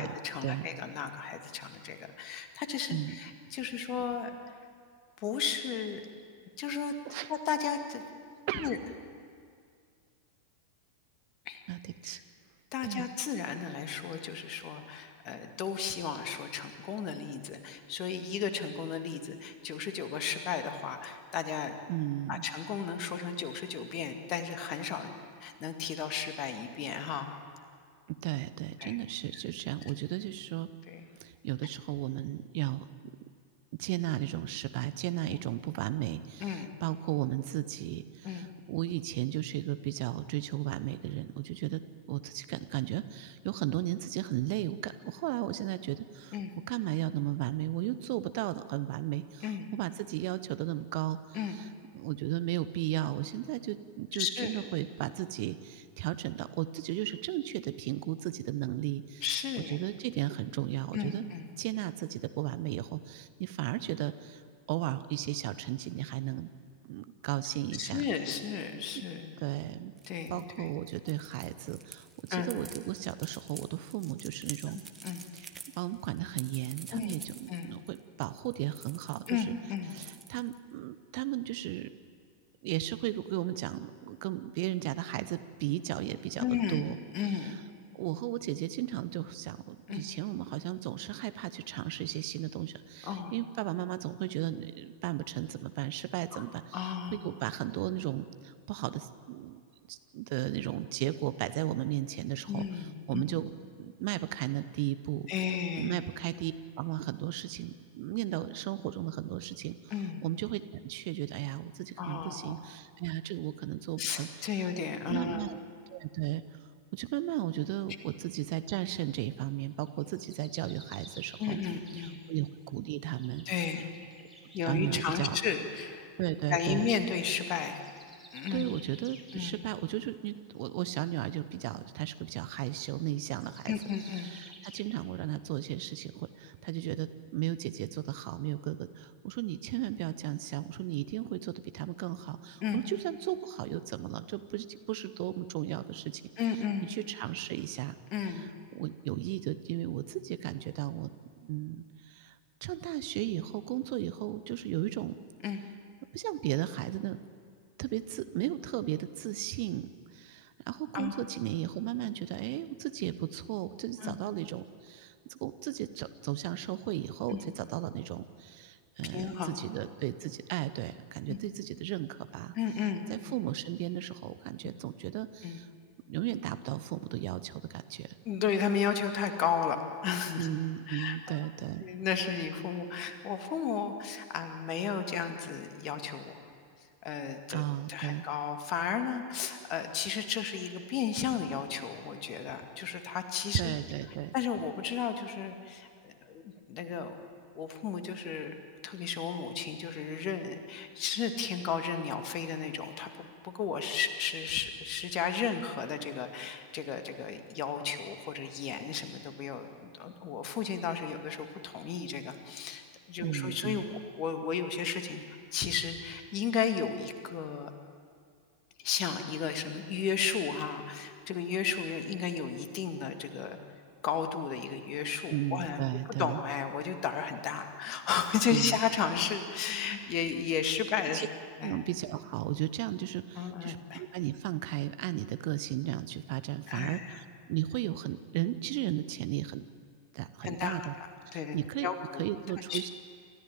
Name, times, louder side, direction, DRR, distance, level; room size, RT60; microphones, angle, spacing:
voice 1, 0.0-4.5 5.2-6.0 6.6-6.9 7.3-8.0 8.5-8.8 11.5-11.6 12.0-12.2 12.7-21.8 22.3-25.1 25.4-27.3 28.8-29.0 29.8-29.9 30.9-31.1 36.4-36.7 38.2-38.5 46.3-46.5 49.4-49.7 51.3-51.6 54.1-54.6 59.2-59.8 60.9-61.5 67.8-69.3 70.1-70.7 72.3-72.5 74.7-75.2 76.9-77.1 77.5-77.7 79.3-80.0 86.4-86.8 87.1-87.5 89.9-90.1 93.0-93.4 96.3-96.4 96.7-97.2 102.5-103.2 105.3-105.9 109.9-110.3 112.0-112.6 114.0-115.5 121.4-122.2 123.5-123.9 124.5-126.1 126.5-127.8 128.3-128.7 129.3-129.6 133.7-134.3 142.6-142.8 146.4-146.9 148.1-148.5 155.4-155.6 160.9-161.1 164.0-164.2 167.3-167.4 169.0-169.6 171.3-171.4 172.6-173.3 175.4-175.6 178.3-180.5 180.9-181.4 181.8-186.5 187.0-187.6 187.9-193.8 194.3-197.2 197.5-198.6 198.8-203.1 203.4-212.8 213.1-215.2 215.5-217.7 218.8-223.6 224.0-225.8 226.1-231.3 231.6-231.9 233.4-234.0 236.7-237.2 240.4-241.1 241.3-242.2 242.7-242.8, left 7 dB, 40° left, 7 dB, 2.0 m, -34 dB
voice 2, 11.7-12.2 12.8-13.1 21.9-22.4 28.1-30.7 31.2-32.9 33.7-41.8 42.1-46.4 46.7-51.7 51.9-59.3 59.6-61.2 61.6-64.4 64.7-66.5 66.9-68.0 69.4-69.9 70.3-74.8 75.3-75.5 75.8-79.5 79.9-81.9 82.6-87.0 87.2-87.6 87.9-99.6 99.9-103.5 103.8-105.3 105.8-109.9 110.2-114.7 115.1-115.6 115.9-116.6 116.9-121.6 121.9-123.4 124.6-125.4 126.2-126.9 128.5-133.7 134.1-146.2 146.8-148.0 148.3-148.5 148.7-151.1 151.4-152.4 152.6-155.1 156.1-157.2 157.8-172.5 173.1-175.7 176.1-178.1 180.4-181.8 187.5-188.2 193.5-194.3 213.2-213.8 225.3-226.4 228.5-228.8 231.1-231.3 231.6-239.7 240.1-240.9 241.3-241.9 242.2-242.9, right 16 dB, 50° right, 13 dB, 0.8 m, -35 dB
sound 1, 70.0-79.4 79.7-80.7, right 5 dB, 15° right, 1.6 m, -48 dB
sound 2, 117.5-117.8 119.4-124.7 126.8-127.2 127.5-129.7 130.1-130.2 130.6-130.7 132.4-134.8, right 1 dB, ahead, 4.2 m, -53 dB
28.0 x 14.0 x 9.1 m, 2.2 s
figure-of-eight pair, 90°, 0 cm